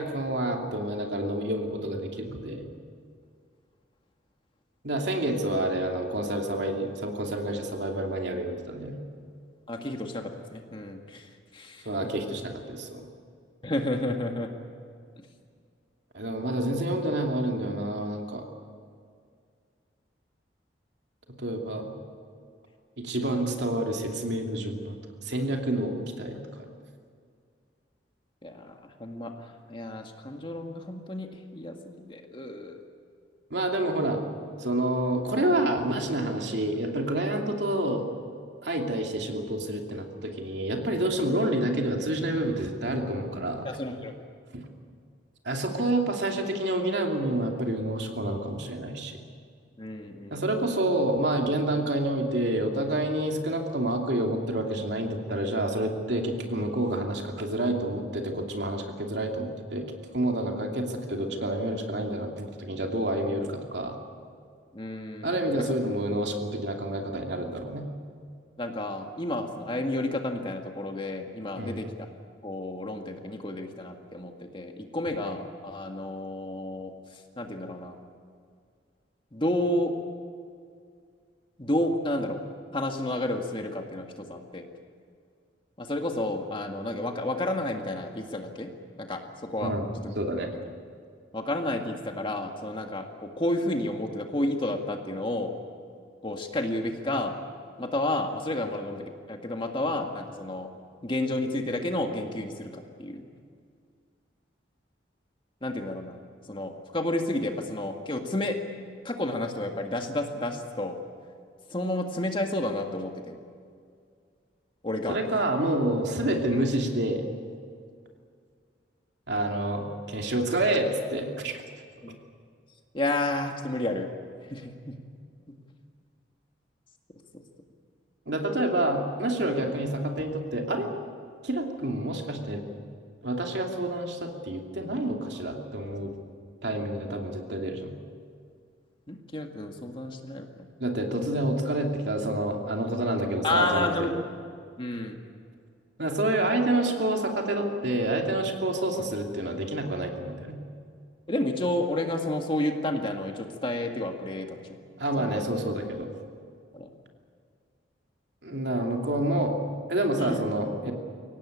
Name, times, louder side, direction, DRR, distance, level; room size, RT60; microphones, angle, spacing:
voice 1, 0.0-2.6 4.8-9.0 11.8-13.1 16.1-18.4 21.4-21.9 23.0-26.7 33.5-34.2 34.6-38.1 38.6-43.7 44.5-44.6 45.4-49.2 50.3-64.0 65.2-67.8 71.6-71.8 89.6-89.9 90.2-90.5 115.1-117.2 119.3-121.5 128.3-130.9 131.4-132.6 133.2-136.1 136.6-137.9 140.8-144.1 146.0-150.6 155.0-156.1 158.4-159.5 159.9-160.9, right 1 dB, 70° right, 2 dB, 2.8 m, -28 dB
voice 2, 9.7-11.9 13.6-14.5 23.3-23.7 28.4-32.8 43.6-44.2 49.8-50.6 64.7-65.6 68.6-72.1 72.4-78.0 79.3-79.9 81.6-82.4 82.7-84.7 85.8-89.7 90.0-90.1 91.3-95.5 96.2-97.4 97.8-100.7 101.0-103.3 105.6-106.2 106.5-108.6 109.0-111.0 111.7-113.4 114.8-115.2 116.5-116.7 122.0-122.2 122.9-124.1 124.5-124.9 129.6-129.7 139.1-140.7 143.4-144.1 144.8-145.2 151.3-154.8 155.2-155.5 156.7-156.9 160.2-160.4, left 1 dB, 25° left, 3 dB, 1.9 m, -31 dB
23.5 x 17.5 x 8.7 m, 2.2 s
head